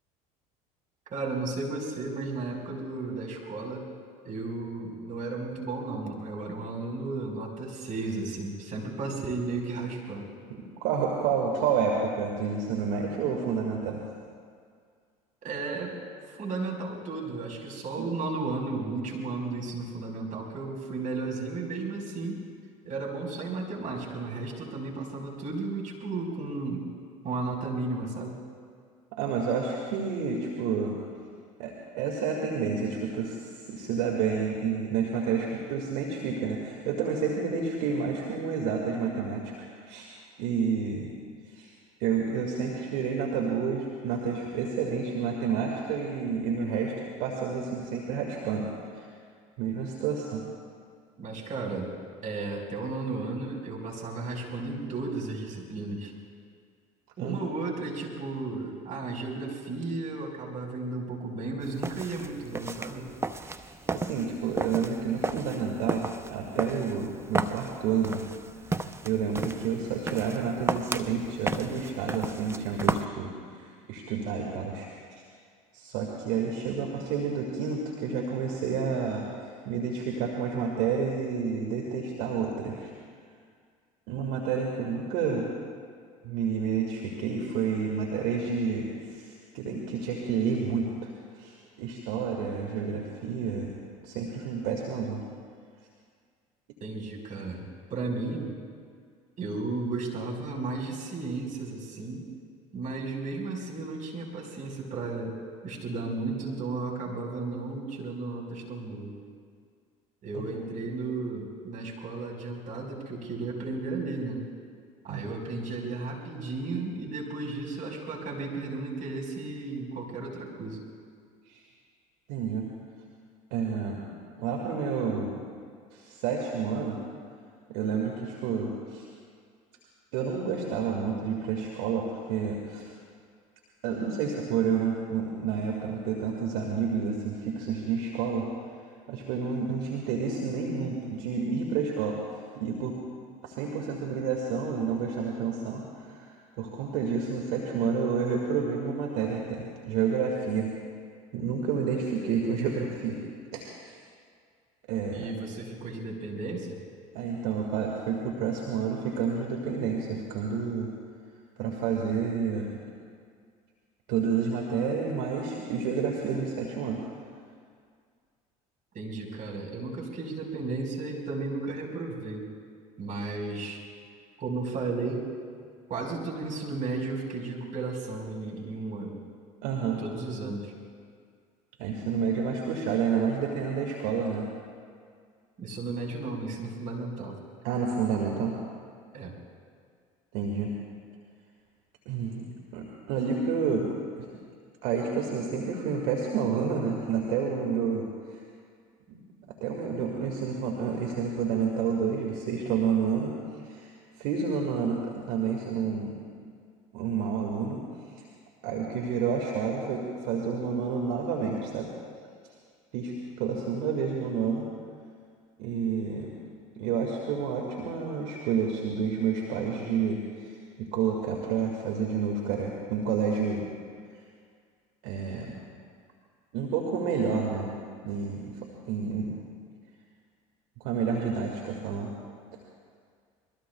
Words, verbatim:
Cara, não sei você, mas na época do, da escola eu não era muito bom, não. Eu era um aluno nota seis assim. Sempre passei meio que raspando. Qual, qual, qual época de ensino médio ou fundamental? É fundamental todo. Acho que só o nono ano, o último ano do ensino fundamental, que eu fui melhorzinho e mesmo assim eu era bom só em matemática. No resto eu também passava tudo, tipo, com, com a nota mínima, sabe? Ah, mas eu acho que, tipo, é- essa é a tendência, tipo, tu se se dá bem nas matérias que tu se identifica, né? Eu também sempre me identifiquei mais com exatas matemática. E eu, eu sempre tirei nota boas, notas excelentes em matemática e, e no resto passando assim, sempre raspando. Mesma situação. Mas, cara, é, até o nono ano eu passava raspando em todas as disciplinas. Uma ou outra, tipo, ah, geografia eu acabava indo um pouco bem, mas nunca ia muito bem, sabe? Assim, tipo, eu lembro que no fundamental, até o meu quarto ano, eu lembro que eu só tirava notas excelentes, eu até gostava, assim, tinha gosto de estudar e tal. Só que aí chegou a partir ali do quinto que eu já comecei a me identificar com as matérias e detestar outras. Uma matéria que eu nunca me, me identifiquei foi matérias de que, tem- que tinha que ler muito. História, geografia, sempre fui um péssimo aluno. Entendi, cara. Pra mim, eu gostava mais de ciências, assim, mas mesmo assim eu não tinha paciência para estudar muito, então eu acabava não tirando notas tão boas. Eu entrei no, na escola adiantada porque eu queria aprender a ler, né? Aí eu aprendi a ler rapidinho e depois disso eu acho que eu acabei perdendo interesse em qualquer outra coisa. Entendi. É, lá pro meu sétimo ano, eu lembro que, tipo, eu não gostava muito de ir pra escola, porque eu não sei se é por eu, não- na época, não ter tantos amigos, assim, fixos de escola, mas, tipo, eu não, não tinha interesse nenhum de ir pra escola. E por cem por cento obrigação e não prestando atenção, por conta disso, no sétimo ano eu reprovei uma matéria até, geografia. Nunca me identifiquei com geografia. E você ficou de dependência? Aí então eu pa- fui pro próximo ano ficando de dependência, ficando para fazer todas as matérias, mais geografia do sétimo ano. Entendi, cara. Eu nunca fiquei de dependência e também nunca reprovei. Mas, como eu falei, quase todo o ensino médio eu fiquei de recuperação em, em um ano, em Aham. todos os anos. A ensino médio é mais puxado, ainda mais dependendo da escola, né? Ensino médio não, no ensino fundamental. Ah, no fundamental? É. Entendi. Ali pro. Aí, tipo assim, eu sempre fui um péssimo aluno, né? Até o meu. Até o meu, meu ensino, fun- ensino fundamental dois do sexto ao nono ano. Fiz o nono ano t- também sendo um, um mau aluno. Aí o que virou a chave foi fazer o nono ano novamente, sabe? Fiz pela segunda vez o nono ano. E eu acho que foi uma ótima escolha assim, dos meus pais de me colocar pra fazer de novo, cara, num colégio um pouco melhor, né? Em- em- com a melhor didática falando.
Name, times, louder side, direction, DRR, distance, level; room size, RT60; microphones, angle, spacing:
voice 1, 1.1-3.9 4.2-10.3 15.4-15.9 16.3-22.4 22.8-26.8 27.2-28.4 51.2-51.9 52.2-56.1 57.2-63.1 96.8-98.5 99.4-102.2 102.7-105.4 105.6-109.1 110.2-114.4 115.0-120.8 155.1-156.8 168.9-172.4 173.0-173.8 174.4-175.2 175.9-179.2 180.0-180.7 185.6-187.4 189.1-189.4, right 3 dB, 50° right, -1 dB, 4.6 m, -34 dB
voice 2, 10.5-14.0 18.0-18.1 29.1-31.0 31.6-39.6 39.8-40.1 40.4-41.1 41.5-41.7 42.0-48.7 48.9-49.1 49.6-50.4 57.2-57.4 63.4-63.6 63.9-68.2 68.6-68.7 69.0-75.2 75.7-79.3 79.7-82.9 84.1-85.4 86.2-91.1 91.3-93.7 94.0-95.2 110.3-110.5 115.1-115.2 121.5-121.6 122.3-122.7 123.5-125.3 125.9-127.0 127.7-129.1 130.1-132.9 133.8-138.4 139.1-142.2 142.6-143.0 143.4-150.7 151.3-153.2 153.5-154.0 154.9-155.3 157.1-160.9 161.6-162.8 164.1-167.0 179.6-180.0 181.8-184.5 187.6-188.5 190.3-190.7 192.1-192.5 192.7-194.3 194.8-198.4 199.1-199.2 199.6-203.3 203.7-203.9 204.2-206.2 206.9-207.8 208.6-211.9 212.9-214.7 215.6-216.3 216.8-223.7 225.0-225.5 226.5-227.7 228.0-229.4 230.8-232.1, right 6 dB, 70° right, 0 dB, 1.9 m, -29 dB
sound 1, 61.6-73.0, right 3 dB, 15° right, 0.6 m, -34 dB
26.0 x 22.0 x 2.3 m, 2.1 s
hypercardioid pair, 70°, 18 cm